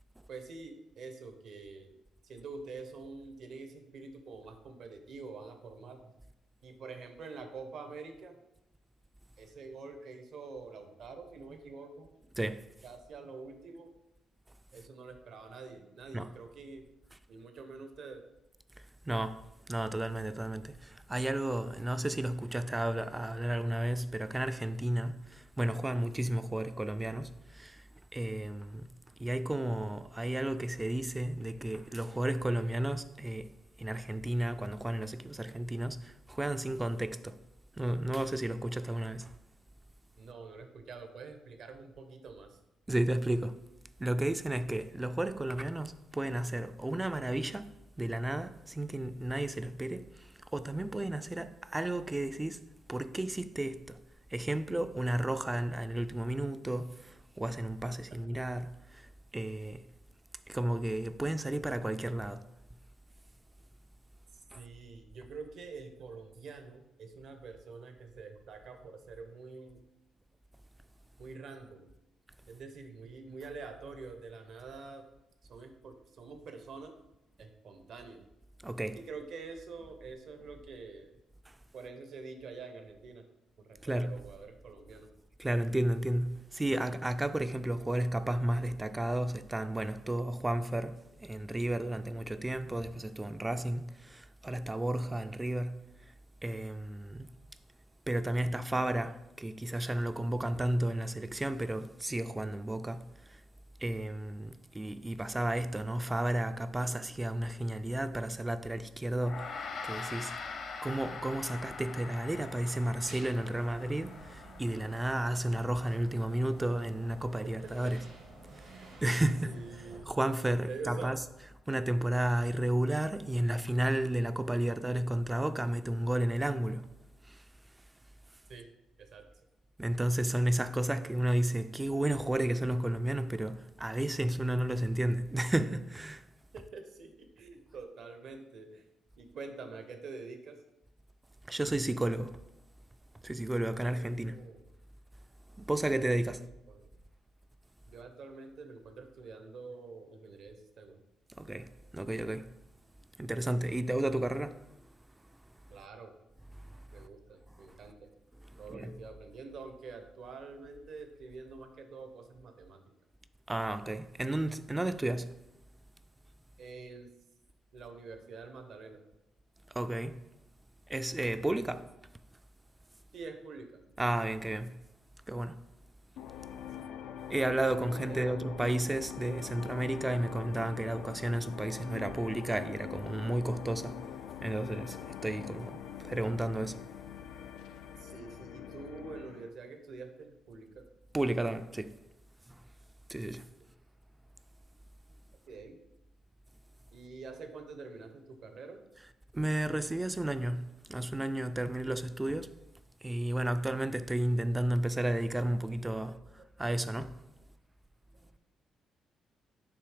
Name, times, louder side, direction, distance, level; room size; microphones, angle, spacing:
voice 1, 0.3-1.9 2.2-6.1 6.6-8.4 9.4-12.3 12.8-13.9 14.7-16.9 17.3-18.2 40.2-42.6 61.8-61.9 64.3-69.8 71.2-71.9 72.5-75.1 75.5-76.9 77.4-78.2 78.9-81.1 81.7-83.3 83.6-85.1 117.8-117.9 118.8-118.9 119.4-120.1 120.7-121.2 128.5-128.7 129.0-129.2 136.5-138.8 139.2-140.6 143.8-144.6 146.7-146.9 147.9-151.0 155.7-156.1 156.9-158.1 158.6-162.8 166.6-167.1 167.7-169.0 173.1-173.8 176.8-176.9 178.1-178.5 188.0-190.9 195.5-195.8 196.9-198.8 205.7-206.7 208.1-208.3, right 4 dB, 65° right, 0.8 m, -46 dB
voice 2, 12.4-12.7 16.1-16.3 18.8-28.9 29.2-37.4 37.8-39.3 42.9-43.6 44.0-54.0 54.3-59.9 60.5-62.5 64.5-64.6 78.6-79.0 81.5-81.6 83.8-84.2 85.4-96.1 96.4-97.3 98.1-103.4 103.8-110.4 110.8-118.0 118.6-118.8 119.0-119.6 120.1-121.2 121.7-126.9 127.2-127.4 129.8-136.3 141.4-142.5 143.2-144.4 145.6-146.5 151.4-152.6 153.2-154.7 156.6-157.1 157.6-157.8 158.5-158.9 163.5-165.4 169.7-170.3 170.9-172.0 174.0-174.8 175.3-175.6 177.3-184.1 184.4-186.9 191.1-192.0 192.5-192.6 193.1-193.5 199.3-202.6 203.0-207.2, right 1 dB, 15° right, 0.3 m, -33 dB
Gong, 109.2-118.7, left 4 dB, 55° left, 0.7 m, -45 dB
sound 1, 112.4-120.0, right 3 dB, 90° right, 1.9 m, -53 dB
sound 2, 176.2-189.5, left 9 dB, 90° left, 0.3 m, -44 dB
6.8 x 2.8 x 4.9 m
cardioid pair, 90°, 0 cm